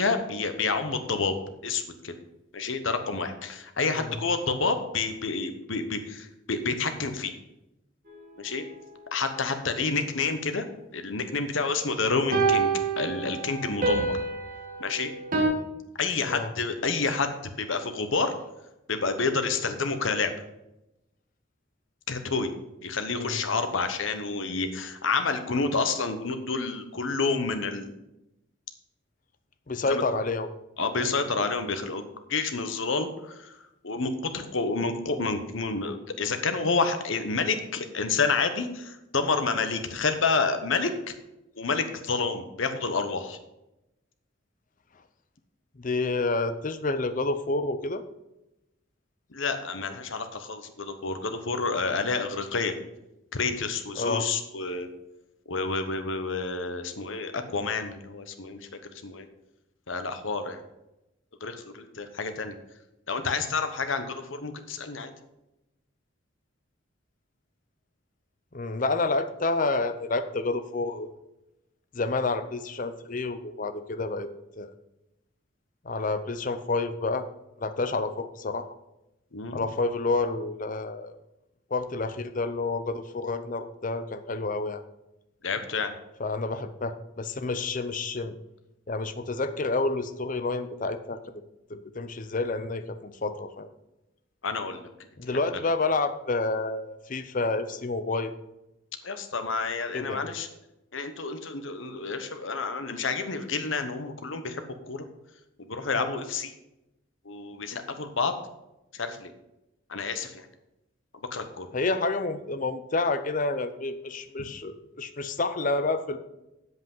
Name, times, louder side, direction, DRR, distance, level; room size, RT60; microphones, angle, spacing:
voice 1, 0.0-1.3 1.6-2.1 2.5-7.3 8.4-8.6 9.1-10.6 10.9-12.7 13.0-14.2 14.8-15.1 16.0-17.3 17.6-18.3 18.9-20.3 22.1-22.5 22.8-27.9 29.8-30.0 30.8-33.6 33.8-41.1 41.6-43.4 49.3-52.7 53.3-54.9 55.5-59.3 59.9-60.6 61.4-62.6 63.1-65.1 79.3-79.6 85.4-85.9 94.4-94.9 99.0-100.5 100.9-105.0 105.7-106.5 107.2-108.3 108.9-109.3 109.9-110.5 111.3-111.7, left 4 dB, 70° left, 8 dB, 1.1 m, -29 dB
sound 1, 8.1-8.2 12.3-15.4, right 4 dB, 40° right, 1.9 m, -27 dB
voice 2, 29.7-30.5 45.8-48.0 54.0-54.3 68.5-71.1 71.9-74.3 74.6-74.7 75.8-77.3 77.6-78.7 79.5-81.1 81.7-84.8 86.2-88.4 88.9-91.4 91.7-93.7 95.2-98.3 99.9-100.2 111.7-116.2, left 3 dB, 40° left, 11 dB, 0.6 m, -29 dB
8.1 x 7.8 x 5.5 m, 0.92 s
head